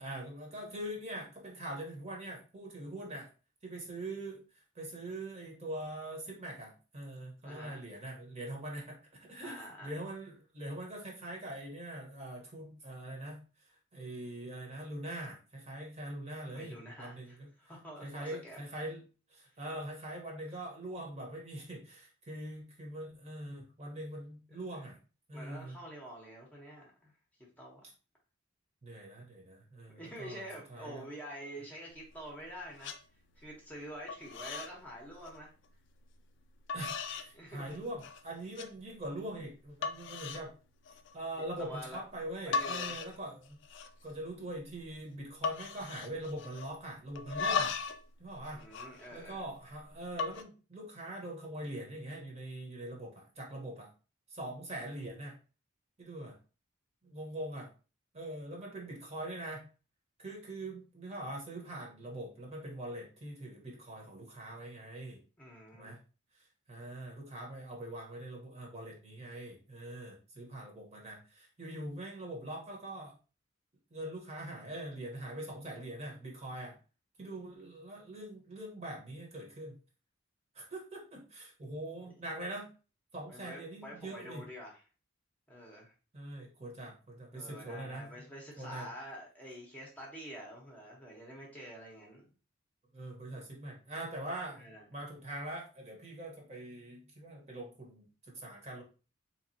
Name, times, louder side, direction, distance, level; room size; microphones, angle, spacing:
voice 1, 0.0-3.3 3.6-4.4 4.7-13.4 13.9-17.5 18.0-19.0 19.3-25.0 25.3-25.7 28.8-31.1 36.7-40.5 41.1-43.6 44.0-47.8 48.2-48.6 49.1-53.9 54.3-55.4 56.0-56.4 57.0-57.7 58.1-59.6 60.2-65.2 65.7-66.0 66.7-73.1 73.9-76.8 77.2-79.8 80.5-82.7 83.1-84.4 86.1-88.1 88.6-88.9 92.9-98.8, right 1 dB, 35° right, 1.0 m, -43 dB
voice 2, 7.4-7.8 9.4-10.0 16.5-18.6 19.4-19.5 24.7-24.8 25.3-27.1 27.6-27.9 29.9-32.9 33.4-35.5 37.3-37.8 41.6-42.0 42.5-43.0 48.5-49.4 65.4-66.0 82.0-82.1 83.3-84.8 85.5-85.9 87.3-92.3 94.5-94.8, equal, 10° left, 0.9 m, -47 dB
sound 1, 31.9-32.5 32.8-33.0 33.4-33.8 34.1-34.7 35.0-35.4 36.1-36.2 36.7-37.3 37.7-38.2 38.6-38.7 39.2-39.3 39.8-40.5 40.9-41.1 42.2-42.3 42.5-43.2 43.5-44.0 44.3-44.4 44.7-45.0 45.4-46.8 47.2-48.0 48.3-49.6 50.1-50.4, left 5 dB, 60° left, 0.4 m, -37 dB
4.0 x 2.9 x 2.7 m
head